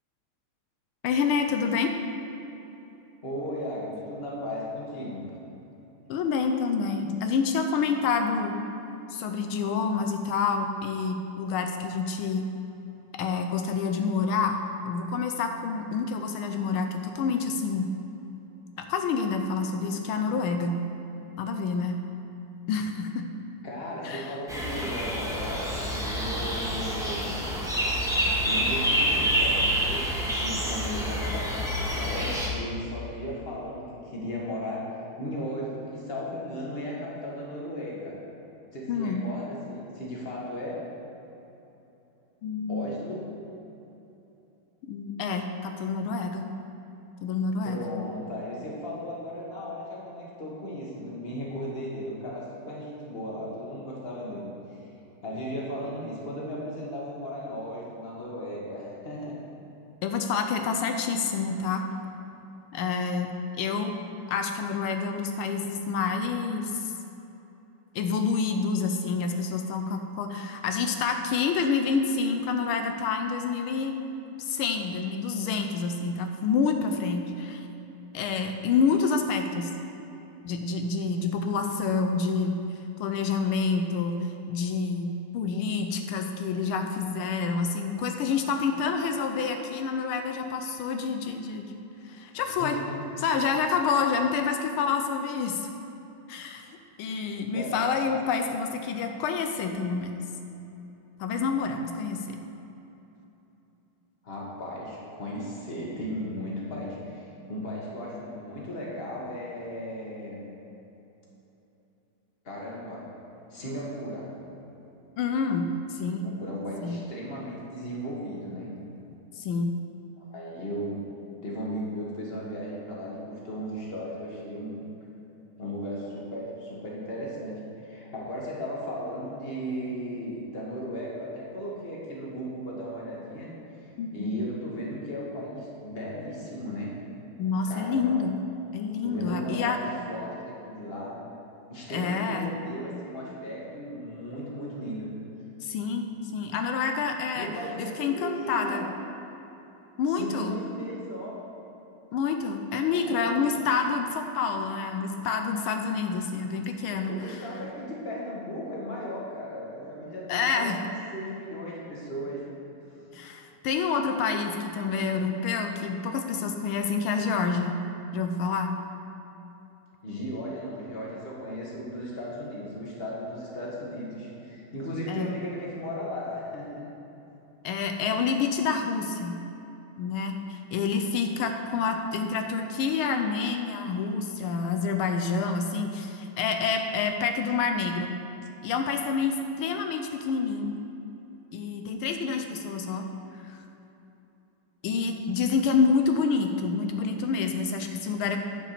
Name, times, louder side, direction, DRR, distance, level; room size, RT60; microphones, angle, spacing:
voice 1, 1.0-2.0 6.1-8.5 9.1-12.4 13.1-14.6 14.8-17.9 18.8-20.8 21.4-22.0 22.7-23.3 24.0-24.4 38.9-39.2 42.4-42.9 44.9-46.4 47.2-47.8 60.0-61.8 62.7-63.9 64.3-66.9 67.9-74.0 74.4-77.7 78.1-79.7 80.4-82.6 83.0-84.2 84.5-91.7 92.0-92.8 93.2-95.6 96.3-96.7 97.0-100.1 101.2-102.4 115.2-116.3 116.8-117.0 119.4-119.8 134.0-134.3 137.4-138.3 138.7-139.8 141.9-142.5 145.6-146.1 146.3-147.5 147.8-148.9 150.0-150.6 152.1-157.4 160.3-160.8 163.1-167.8 168.1-168.8 175.1-175.4 177.6-179.4 180.0-188.1 188.6-190.8 191.5-193.0 193.4-193.6 194.8-198.4, left 5 dB, 85° left, 5 dB, 1.5 m, -28 dB
voice 2, 3.2-5.2 23.6-27.4 28.4-34.9 35.2-38.2 38.7-40.8 42.7-43.2 47.6-54.5 54.8-54.9 55.2-59.4 92.4-93.0 97.5-98.2 104.2-110.5 112.4-113.1 113.5-114.3 116.2-118.7 120.3-121.0 121.4-124.8 125.6-133.5 133.8-136.9 137.7-138.2 139.0-141.2 141.7-145.1 147.4-148.8 150.1-151.4 152.9-153.6 156.8-162.5 162.9-163.0 170.0-176.8, equal, 30° left, -4 dB, 1.7 m, -36 dB
sound 1, 24.5-32.5, equal, ahead, 1.5 m, -27 dB
10.0 x 4.9 x 6.7 m, 3.0 s
omnidirectional pair, 2.3 m